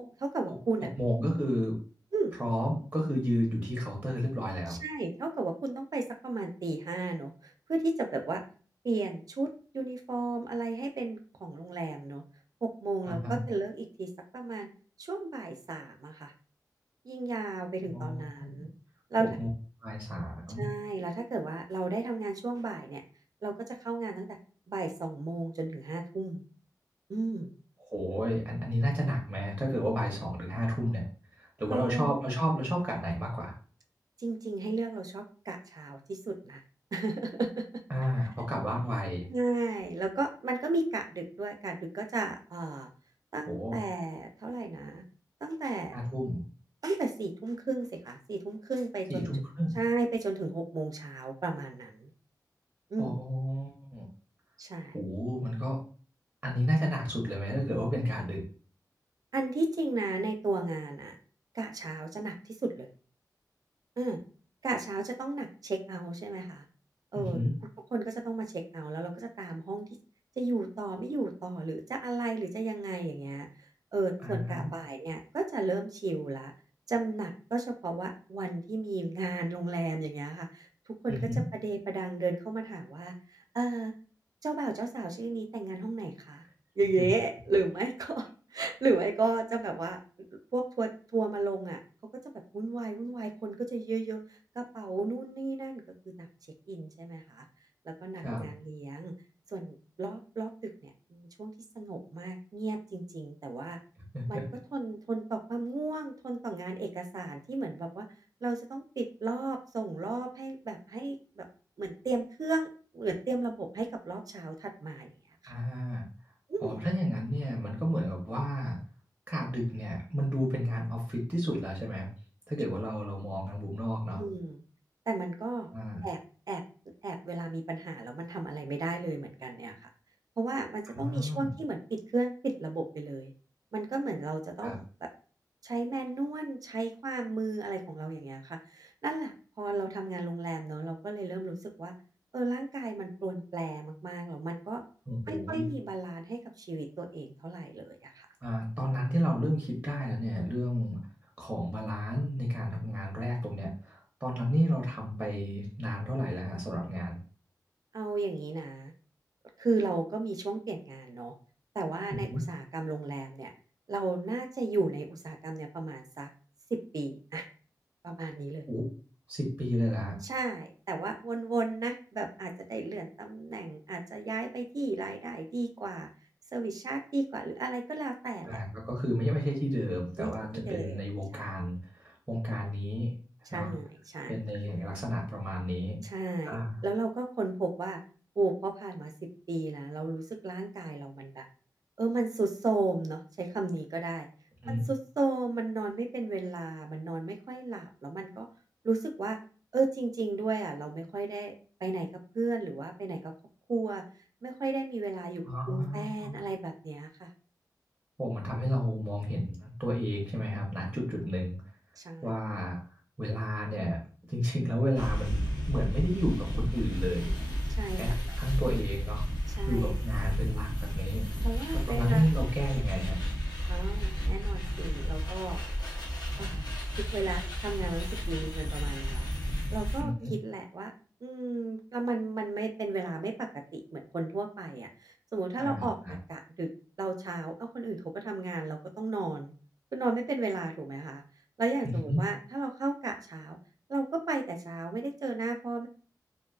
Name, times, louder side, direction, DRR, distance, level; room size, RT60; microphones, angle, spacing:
voice 1, 0.0-0.9 2.1-2.3 4.7-8.4 8.8-9.5 9.7-12.2 12.6-14.7 15.0-16.3 17.0-18.7 19.1-19.3 20.6-23.0 23.4-24.4 24.7-26.4 27.1-27.5 31.7-32.2 34.2-36.6 36.9-37.7 39.3-42.9 43.3-45.0 45.4-45.9 46.8-49.3 49.8-52.1 52.9-53.2 54.6-54.9 59.3-61.2 61.5-62.9 64.0-64.2 64.6-66.6 67.1-67.4 67.9-69.9 70.4-73.5 73.9-76.5 76.9-80.7 81.0-81.2 81.5-83.9 84.4-86.4 86.8-90.0 90.3-91.8 92.5-94.2 94.6-96.3 96.7-97.4 97.9-99.1 99.5-103.8 104.3-104.5 104.7-108.0 108.4-111.5 111.8-112.7 112.9-115.1 115.4-115.6 116.5-116.8 124.1-124.6 125.1-125.7 126.0-126.2 126.5-126.6 127.0-129.9 130.4-133.3 133.7-134.7 135.6-141.9 142.3-144.8 145.3-148.3 157.9-158.9 159.6-161.3 161.7-163.5 163.9-166.3 166.7-167.5 168.0-168.6 170.2-176.1 176.5-178.6 180.2-181.0 181.3-181.4 183.5-183.9 184.1-184.3 186.0-188.0 188.4-189.1 189.5-191.5 192.0-194.3 194.7-198.5 198.8-199.4 199.7-201.5 201.8-203.3 203.7-204.0 204.4-207.3 212.0-212.3 217.7-218.0 219.6-219.9 221.4-222.2 223.7-225.6 226.4-226.7 227.1-229.3 229.7-230.9 231.2-236.7 237.0-239.5 239.9-241.2 241.6-243.6 243.9-245.9, right 3 dB, 60° right, 5 dB, 0.4 m, -34 dB
voice 2, 1.0-1.7 2.4-4.8 13.1-13.4 17.9-18.6 19.2-19.5 19.8-20.7 27.8-31.0 31.4-33.5 37.9-39.3 43.5-43.8 45.9-46.4 49.1-49.8 53.0-54.1 54.9-55.8 56.4-58.4 67.2-67.5 74.2-74.7 81.1-81.4 98.2-98.5 104.1-104.4 115.5-116.0 116.6-118.8 119.3-122.1 122.5-124.2 125.7-126.0 130.9-131.5 134.6-134.8 145.1-145.7 148.4-151.0 151.4-157.2 162.3-162.4 168.7-168.8 169.3-170.2 178.4-183.1 183.5-183.7 184.3-186.0 186.4-186.8 194.6-194.8 205.4-206.4 208.2-211.6 212.2-212.8 213.2-214.0 214.3-215.4 215.7-217.3 218.0-219.3 219.7-221.6 221.9-223.2 230.0-230.3 235.6-236.2 241.8-242.2, equal, 20° right, -1 dB, 0.7 m, -32 dB
sound 1, 214.9-230.0, equal, 75° left, 0.7 m, -32 dB
2.5 x 2.2 x 2.3 m, 0.40 s
wide cardioid pair, 80°, 7 cm